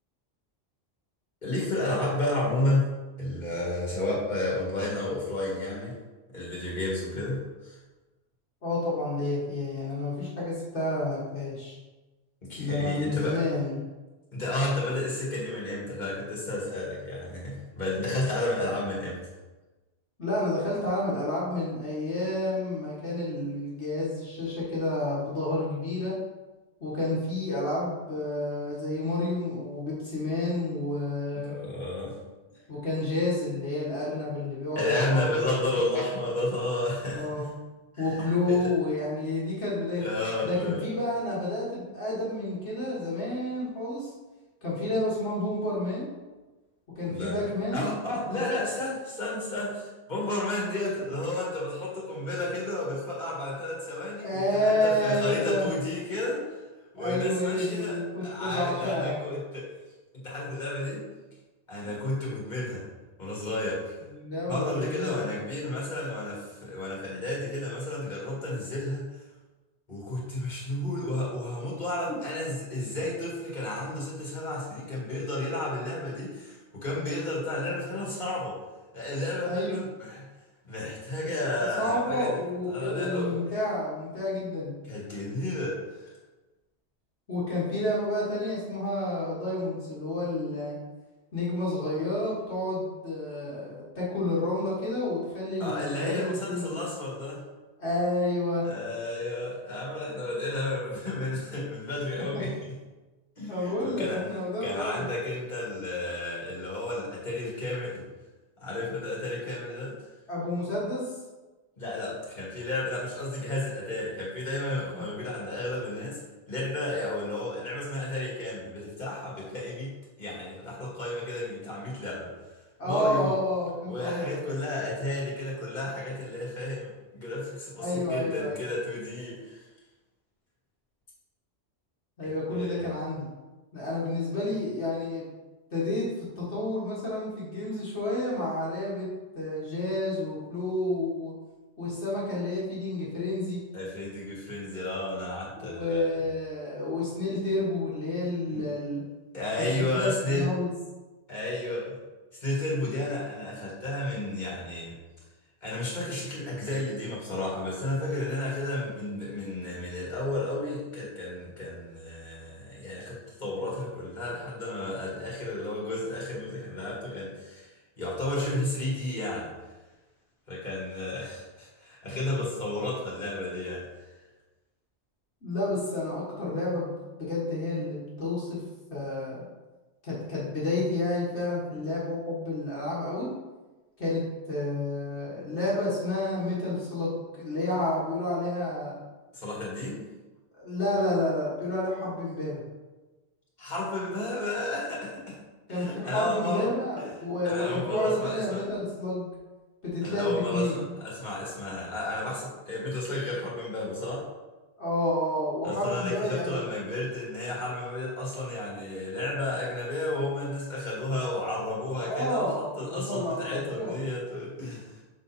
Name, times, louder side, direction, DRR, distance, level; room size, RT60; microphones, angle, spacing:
voice 1, 1.4-2.9 3.2-6.0 6.3-7.8 12.4-13.4 14.3-19.2 31.3-32.2 34.8-37.5 37.9-38.6 40.0-40.8 47.1-47.4 47.7-56.6 56.9-59.7 60.2-61.0 61.7-62.8 63.2-64.0 64.5-69.2 69.9-78.6 78.9-80.3 80.6-82.4 82.6-83.4 84.9-86.2 95.6-97.4 98.6-102.5 103.4-104.3 104.6-108.1 108.6-109.9 111.8-116.2 116.5-119.9 120.2-123.3 123.9-129.7 132.2-132.9 143.7-146.2 148.5-148.7 149.3-150.5 151.3-152.0 152.4-154.9 155.6-169.5 170.5-174.1 189.3-190.0 193.6-195.4 195.7-196.7 197.4-198.7 200.0-204.2 205.6-215.0, left 2 dB, 40° left, -5 dB, 2.1 m, -32 dB
voice 2, 8.6-11.8 12.6-13.8 20.2-26.1 26.8-31.6 32.7-34.8 35.1-35.4 37.1-37.5 38.0-40.0 40.4-44.1 44.6-46.1 47.0-47.9 48.1-48.4 54.2-55.7 57.0-59.2 64.1-65.3 79.4-79.8 81.4-84.8 87.3-90.8 91.3-96.8 97.8-98.7 103.5-105.1 110.3-111.0 114.9-115.0 122.8-124.4 127.8-128.6 132.2-133.3 133.7-135.3 135.7-139.1 139.3-141.3 141.8-143.6 145.6-149.0 149.6-149.7 149.9-150.7 175.4-178.6 178.9-179.5 180.0-183.3 184.0-184.2 184.5-189.0 190.6-192.6 195.7-199.3 199.8-200.8 204.8-206.7 211.9-214.0, left 2 dB, 75° left, -7 dB, 1.9 m, -30 dB
6.2 x 4.0 x 4.3 m, 1.2 s
omnidirectional pair, 1.2 m